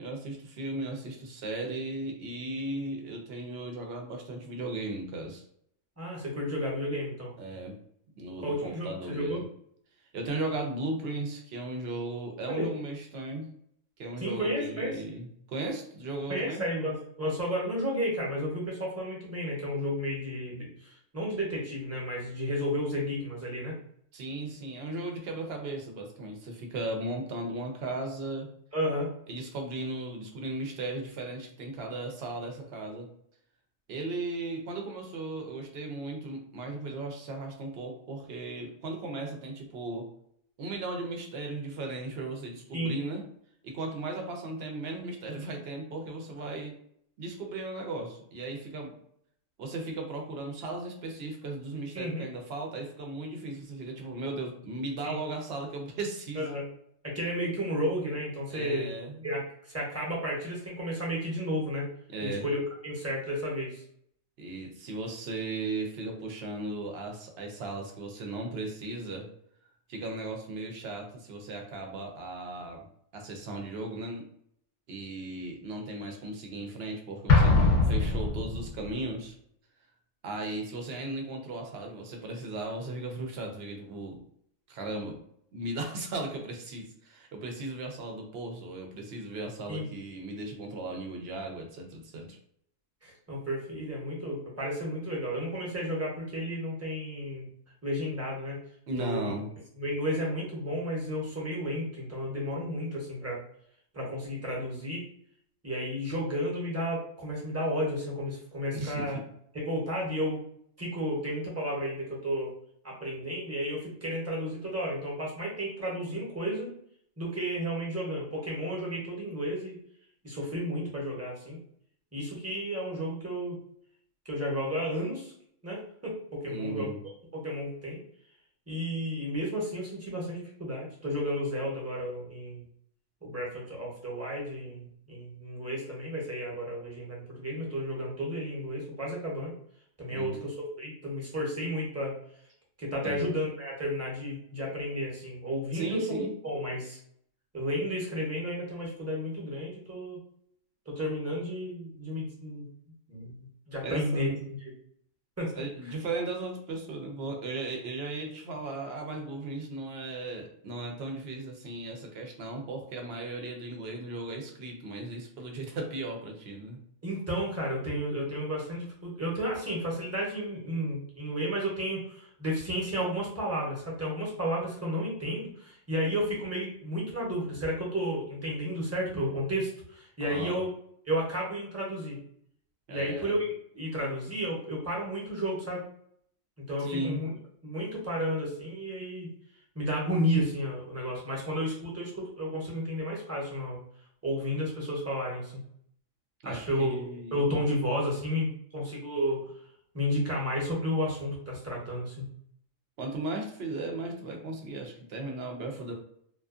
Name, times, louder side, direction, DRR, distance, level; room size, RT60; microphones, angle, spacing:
voice 1, 0.0-5.4 7.4-7.8 8.2-9.4 10.1-13.5 14.0-16.6 24.1-28.5 29.3-33.1 33.9-40.1 40.6-43.2 43.6-46.7 47.2-48.9 49.6-56.5 58.5-59.3 62.1-62.4 64.4-69.3 69.9-72.8 73.1-74.2 74.9-77.6 77.8-79.3 80.2-84.2 84.7-85.2 85.5-92.4 98.9-99.5 108.7-109.1 126.5-127.0 140.1-140.4 143.0-143.3 145.7-146.3 153.8-154.4 155.6-166.8 168.1-168.2 180.2-180.6 182.9-183.3 186.8-187.3 196.4-197.4 203.0-205.9, right 2 dB, 60° right, 3 dB, 0.8 m, -36 dB
voice 2, 6.0-7.3 8.4-9.4 12.5-12.7 14.2-15.0 16.3-23.8 28.7-29.1 42.7-42.9 51.9-52.3 55.0-55.1 56.3-56.6 57.0-58.9 59.2-61.9 62.2-63.8 89.7-89.8 93.0-97.5 97.8-98.6 98.9-99.3 99.8-103.4 103.9-105.0 105.6-109.2 109.5-110.4 110.8-112.5 112.8-116.7 117.2-119.8 120.2-121.6 122.1-123.6 124.2-125.3 125.6-126.9 127.3-128.0 128.7-132.6 133.2-139.5 140.0-142.1 142.8-147.0 147.5-150.2 150.9-152.7 153.1-154.7 155.4-155.9 167.0-180.7 181.0-182.2 182.9-183.5 183.7-185.8 186.7-187.3 187.6-189.3 189.7-193.8 194.2-195.5 196.4-199.4 199.9-202.2, equal, 15° right, -4 dB, 0.7 m, -32 dB
Explosion, 77.3-78.9, left 3 dB, 70° left, 1.0 m, -22 dB
2.5 x 2.3 x 2.3 m, 0.67 s
omnidirectional pair, 1.3 m